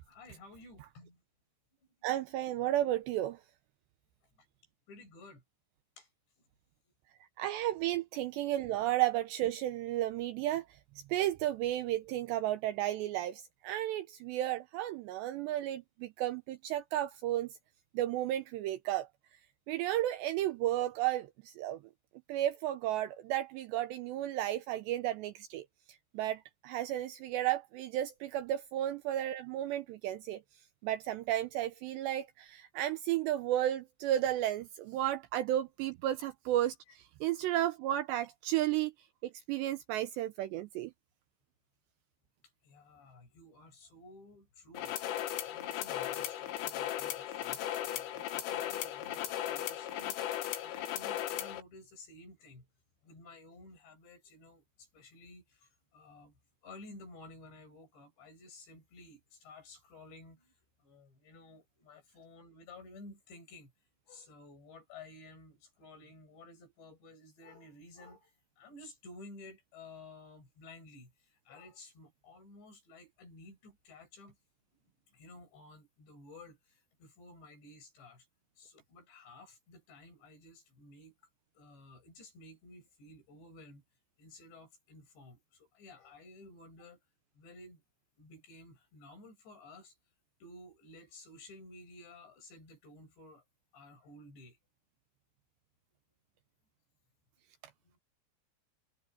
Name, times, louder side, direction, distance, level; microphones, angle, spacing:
voice 1, 0.1-1.2 4.4-4.5 4.9-5.4 6.0-6.1 42.6-44.9 45.4-52.7 53.0-56.3 56.6-63.7 64.1-74.4 75.1-78.3 78.6-81.2 81.6-83.8 84.2-87.0 87.3-87.8 88.2-90.0 90.4-93.4 93.7-94.6 97.8-98.0, left 2 dB, 60° left, 9.5 m, -54 dB
voice 2, 2.0-3.4 7.4-10.7 11.1-17.5 17.9-19.1 19.7-21.8 22.3-25.7 26.1-30.4 30.8-38.9 39.2-40.9, right 13 dB, 90° right, 2.5 m, -33 dB
sound 1, 44.8-51.6, left 11 dB, 80° left, 4.3 m, -37 dB
omnidirectional pair, 5.8 m